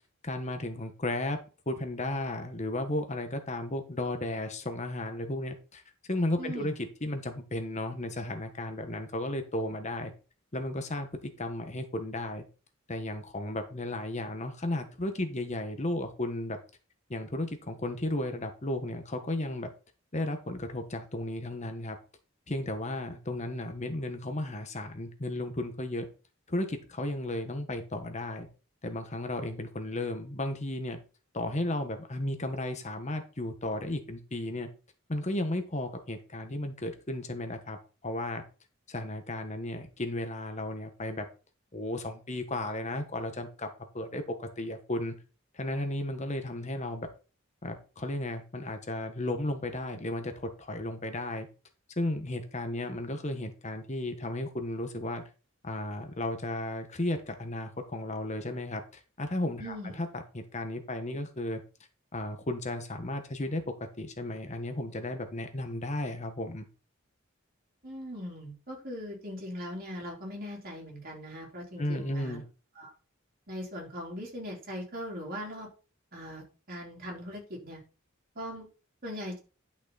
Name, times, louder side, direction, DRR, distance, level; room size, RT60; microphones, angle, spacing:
voice 1, 0.2-1.4 1.7-5.8 6.1-10.1 10.5-11.1 11.4-12.4 12.9-16.6 17.1-19.7 20.1-22.0 22.5-26.1 26.5-28.5 28.8-31.0 31.3-34.7 35.1-38.4 38.9-41.2 41.7-43.7 43.9-45.1 45.5-47.1 47.6-51.5 52.0-55.2 55.6-60.1 60.3-61.6 62.1-63.6 64.0-66.7 71.8-72.4, left 1 dB, 35° left, 6 dB, 1.3 m, -34 dB
voice 2, 6.4-6.7 59.6-59.9 67.8-72.4 72.8-72.9 73.5-75.7 76.1-77.8 78.4-78.7 79.0-79.4, equal, 45° right, -2 dB, 4.2 m, -40 dB
11.0 x 6.2 x 4.1 m, 0.35 s
head